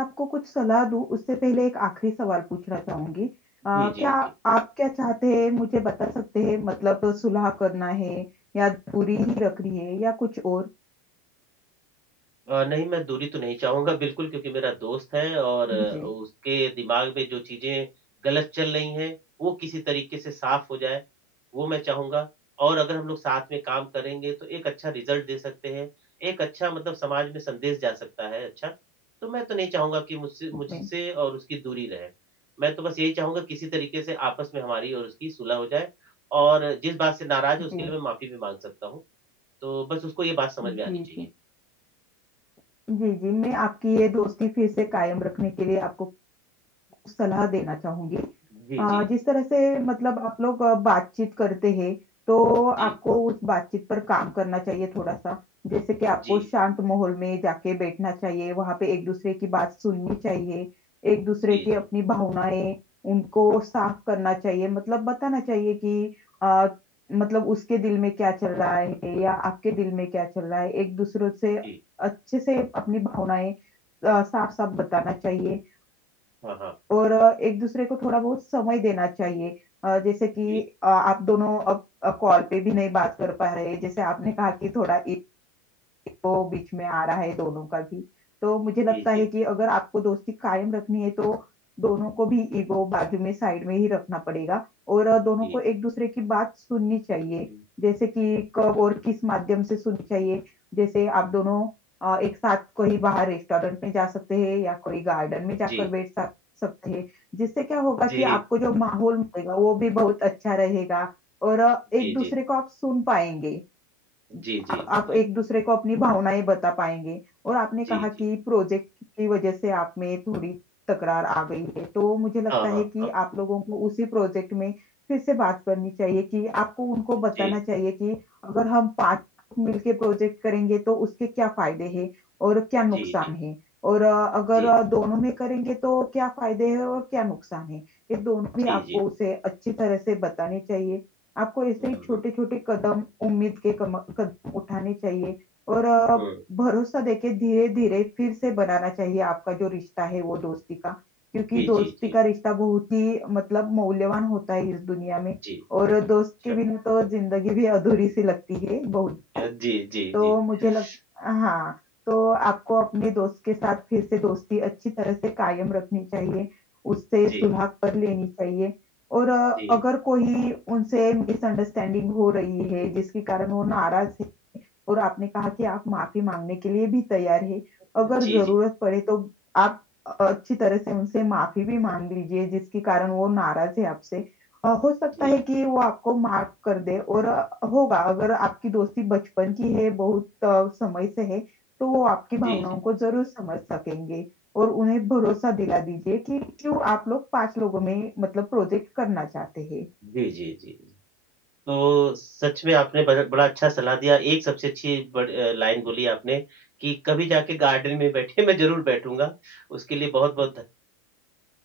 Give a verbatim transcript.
आपको कुछ सलाह दूँ, उससे पहले एक आखिरी सवाल पूछना चाहूँगी। अ, जी, जी, क्या जी। आप क्या चाहते हैं मुझे बता सकते हैं मतलब सुलह करना है या दूरी ही रखनी है या कुछ और? अ, नहीं मैं दूरी तो नहीं चाहूँगा बिल्कुल क्योंकि मेरा दोस्त है और अ, जी, उसके दिमाग में जो चीज़ें गलत चल रही हैं, वो किसी तरीके से साफ़ हो जाए, वो मैं चाहूँगा। और अगर हम लोग साथ में काम करेंगे तो एक अच्छा रिज़ल्ट दे सकते हैं, एक अच्छा मतलब समाज में संदेश जा सकता है अच्छा। तो मैं तो नहीं चाहूँगा कि मुझसे जी, मुझसे और उसकी दूरी रहे। मैं तो बस यही चाहूँगा किसी तरीके से आपस में हमारी और उसकी सुलह हो जाए और जिस बात से नाराज़ है उसके लिए जी, मैं माफ़ी भी माँग सकता हूँ। तो बस उसको ये बात समझ में आनी जी, चाहिए। जी। जी, जी, मैं आपकी ये दोस्ती फिर से कायम रखने के लिए आपको सलाह देना चाहूँगी। जी, अ, जी। जिस तरह से मतलब आप लोग अ, बातचीत करते हैं, तो जी, आपको उस बातचीत पर काम करना चाहिए थोड़ा-सा। जैसे कि आपको जी, शांत माहौल में जाके बैठना चाहिए, वहाँ पे एक-दूसरे की बात सुननी चाहिए, एक-दूसरे जी, की जी। अपनी भावनाएँ, उनको साफ करना चाहिए। मतलब बताना चाहिए कि अ, मतलब उसके दिल में क्या चल रहा है या आपके दिल में क्या चल रहा है। एक-दूसरों से जी। अच्छे से अपनी भावनाएँ अ, साफ-साफ बताना चाहिए। हाँ, हाँ। और एक-दूसरे को थोड़ा बहुत समय देना चाहिए। अ, जैसे कि जी, अ, आप दोनों अब अ, कॉल पे भी नहीं बात कर पा रहे, जैसे आपने कहा कि थोड़ा ईगो बीच में आ रहा है दोनों का भी। तो मुझे जी, लगता है जी। कि अगर आपको दोस्ती कायम रखनी है तो दोनों को भी ईगो बाजू में साइड में ही रखना पड़ेगा और अ, दोनों को जी, एक-दूसरे की बात सुननी चाहिए। जैसे कि कब और किस माध्यम से सुननी चाहिए, जैसे आप दोनों अ, एक साथ कहीं बाहर रेस्टोरेंट में जा सकते हैं या कोई गार्डन में जाकर जी, बैठ सक सकते हैं। जिससे क्या होगा कि जी, आपको जो माहौल मिलेगा वो भी बहुत अच्छा रहेगा और जी, जी। एक-दूसरे को आप सुन पाएँगे। जी, जी, आप आप जी, एक-दूसरे को अपनी भावनाएँ बता पाएँगे और आपने जी, कहा जी। कि प्रोजेक्ट की वजह से आप में थोड़ी तकरार आ गई है, तो मुझे हाँ, लगता हाँ, है कि हाँ। आप लोगों को उसी प्रोजेक्ट में फिर से बात करनी चाहिए कि आपको उनको जी, बताना चाहिए कि अगर हम पाँच मिलके प्रोजेक्ट करेंगे तो उसके क्या फ़ायदे हैं और क्या जी, जी, नुकसान है और अ, अगर जी, अ, दोनों में करेंगे तो क्या फ़ायदे हैं और क्या नुकसान है। ये दोनों भी जी, जी। आपको उसे अच्छी तरह से बताने चाहिए। आपको ऐसे ही हुँ, हुँ, छोटे-छोटे कदम उम्मीद के कम कदम उठाने चाहिए और अ, हुँ। भरोसा देके धीरे-धीरे फिर से बनाना चाहिए आपका जो रिश्ता है वो दोस्ती का। क्योंकि जी, जी, दोस्ती जी, का रिश्ता बहुत ही मतलब मूल्यवान होता है इस दुनिया में जी। और दोस्त के अच्छा। बिना तो ज़िंदगी भी अधूरी-सी लगती है बहुत अ, बार। जी, जी, जी। तो मुझे लग हाँ, तो आपको अपने दोस्त के साथ फिर से दोस्ती अच्छी तरह से कायम रखनी चाहिए, उससे जी, सुलह कर लेनी चाहिए और अ, जी, अगर कोई उनसे मिसअंडरस्टैंडिंग हो रही है, जिसके कारण वो नाराज़ है और आपने कहा कि आप माफ़ी माँगने के लिए भी तैयार हैं। अगर जी, जी, ज़रूरत पड़े तो आप अच्छी तरह से उनसे माफ़ी भी माँग लीजिए, जिसके कारण वो नाराज़ है आपसे। अ, हो सकता जी, है कि वो आपको माफ़ कर दे और अ, होगा अगर आपकी दोस्ती बचपन की है, बहुत अ, समय से है, तो वो आपकी जी, जी, भावनाओं को ज़रूर समझ सकेंगे और उन्हें भरोसा दिला दीजिए कि क्यों आप लोग पाँच लोगों में मतलब प्रोजेक्ट करना चाहते हैं। जी, जी, जी। तो सच में आपने बड़ा बड़ा अच्छा सलाह दिया। एक सबसे अच्छी बड़ अ, लाइन बोली आपने कि कभी जाके गार्डन में बैठिए, मैं ज़रूर बैठूँगा। उसके लिए बहुत-बहुत ध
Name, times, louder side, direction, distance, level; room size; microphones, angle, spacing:
voice 1, 0.0-3.3 3.6-8.2 8.5-10.7 15.7-16.1 30.5-30.9 37.7-37.9 40.6-41.3 42.9-46.1 47.2-48.2 48.8-52.0 52.3-55.4 55.6-60.7 61.0-62.8 63.0-66.1 66.4-66.8 67.1-71.7 72.0-73.5 74.0-75.6 76.9-79.5 79.8-85.2 86.2-88.0 88.4-91.4 91.8-97.5 97.8-100.4 100.7-101.7 102.0-106.3 106.6-107.0 107.3-111.1 111.4-113.6 114.3-114.4 114.9-117.2 117.4-118.8 119.2-120.6 120.9-124.7 125.1-128.2 128.4-129.2 129.6-132.1 132.4-133.6 133.8-137.8 138.1-141.0 141.4-145.3 145.7-146.2 146.5-150.6 150.8-150.9 151.3-155.4 155.7-159.5 160.1-160.9 161.2-161.7 162.1-166.5 166.8-168.7 169.1-174.1 174.9-177.6 177.9-179.3 179.5-179.8 180.2-184.2 184.6-191.4 191.8-194.2 194.5-199.9, left 2 dB, 5° left, 0.4 m, -24 dB
voice 2, 3.7-4.1 12.5-17.9 18.2-21.0 21.5-22.2 22.6-25.9 26.2-28.7 29.2-32.1 32.6-35.9 36.3-39.0 39.6-41.3 48.5-49.0 52.8-52.9 56.2-56.4 61.5-61.7 71.6-71.8 76.4-76.7 80.4-80.6 88.9-89.0 95.4-95.5 97.5-97.6 105.7-105.9 108.1-108.4 112.0-112.3 114.3-114.8 117.9-118.0 122.5-123.1 127.4-127.5 132.9-133.1 134.6-134.7 138.7-139.0 141.8-142.2 146.1-146.3 151.5-152.1 155.4-155.6 159.3-160.3 160.7-160.9 167.3-167.5 169.6-169.7 178.2-178.5 185.2-185.3 192.4-192.7 200.0-200.7 201.7-210.6, right 4 dB, 20° right, 1.4 m, -26 dB
4.1 x 2.6 x 2.3 m
supercardioid pair, 170°, 10 cm